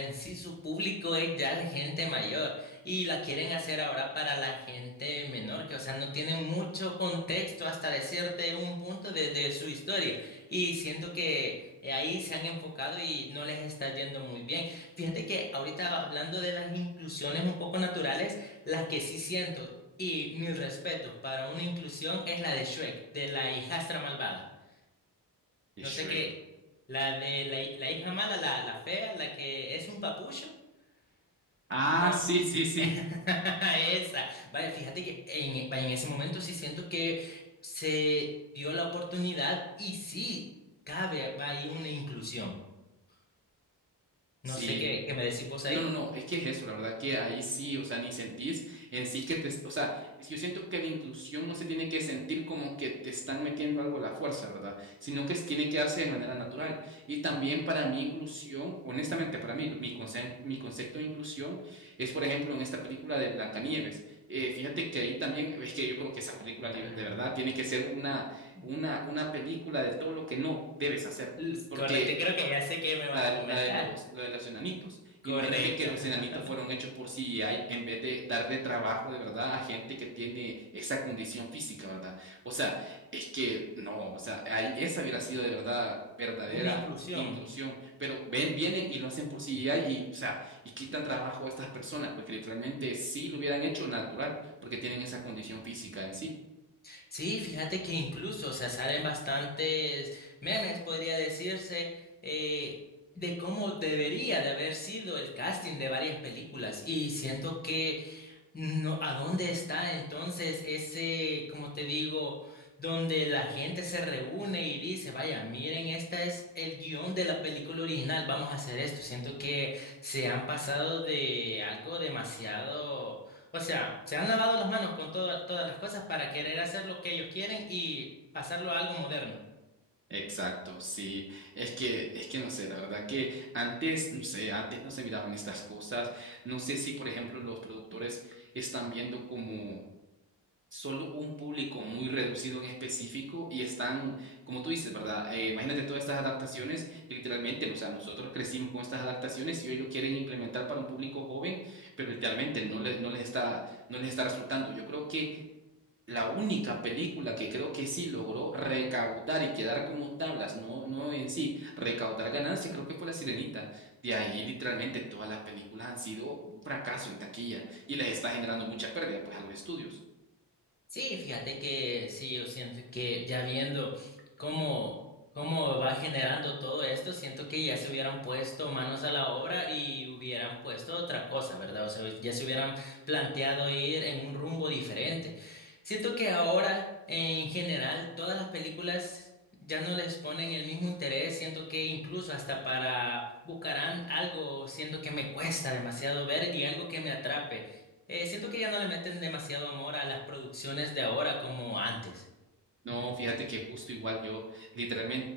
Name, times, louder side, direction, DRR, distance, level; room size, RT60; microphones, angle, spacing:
voice 1, 0.0-19.7 20.0-24.4 25.8-26.3 26.9-30.5 32.0-32.2 32.8-32.9 33.3-38.3 38.5-40.4 40.9-42.5 44.4-45.8 66.8-67.1 71.4-73.9 75.2-75.7 86.5-87.4 96.8-102.7 103.1-128.1 128.3-129.4 170.9-174.9 175.3-189.3 189.6-197.8 198.1-202.2, left 1 dB, 25° left, 0 dB, 0.5 m, -34 dB
voice 2, 25.8-26.2 31.7-32.9 44.5-44.8 45.7-71.3 71.7-72.1 73.1-86.8 87.1-96.3 130.1-139.8 140.7-155.4 156.1-170.0 202.8-205.3, right 1 dB, 30° right, 0 dB, 0.4 m, -35 dB
2.9 x 2.6 x 2.8 m, 0.98 s
wide cardioid pair, 90°, 42 cm